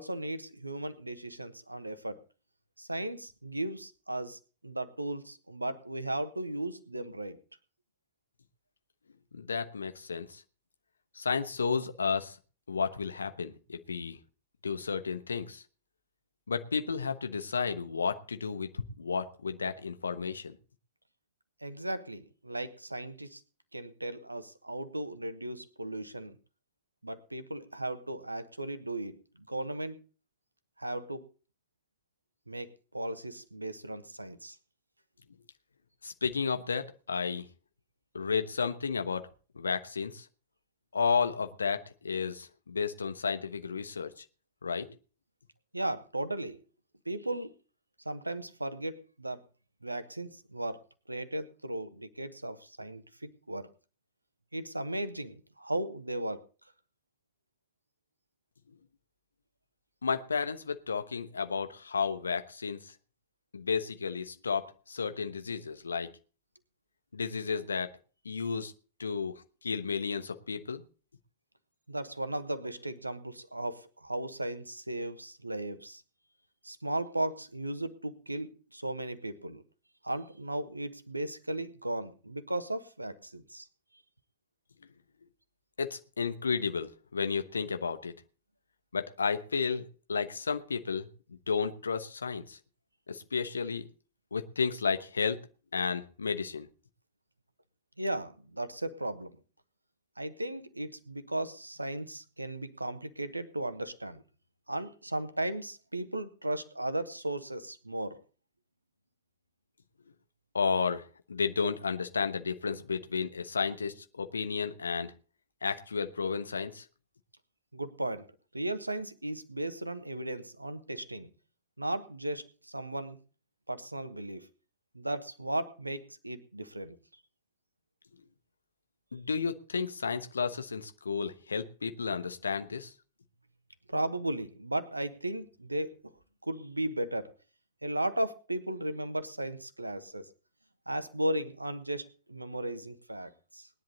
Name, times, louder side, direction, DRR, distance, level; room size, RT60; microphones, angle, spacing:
voice 1, 0.0-2.2 2.8-7.4 21.6-23.4 23.7-26.3 27.0-29.2 29.5-30.0 30.8-31.3 32.5-34.6 45.7-46.6 47.0-47.5 48.0-49.4 49.8-50.8 51.1-53.7 54.5-56.4 71.9-76.0 76.6-79.6 80.0-83.7 98.0-99.4 100.2-104.2 104.7-108.2 117.7-118.3 118.5-121.3 121.8-123.2 123.7-124.5 124.9-127.0 133.9-135.9 136.4-137.3 137.8-140.3 140.9-143.7, right 1 dB, 85° right, 12 dB, 1.1 m, -36 dB
voice 2, 9.3-10.4 11.1-12.4 12.7-14.2 14.6-15.6 16.5-20.5 36.0-37.5 38.1-39.3 39.5-40.2 40.9-44.1 44.6-44.9 60.0-62.9 63.5-66.1 67.1-68.0 68.2-68.7 69.0-70.8 85.8-88.1 88.9-92.6 93.1-93.9 94.3-95.4 95.7-96.7 110.5-115.1 115.6-116.8 129.1-132.9, left 5 dB, 75° left, 9 dB, 1.1 m, -32 dB
19.0 x 10.5 x 4.1 m, 0.37 s
figure-of-eight pair, 90°, 0 cm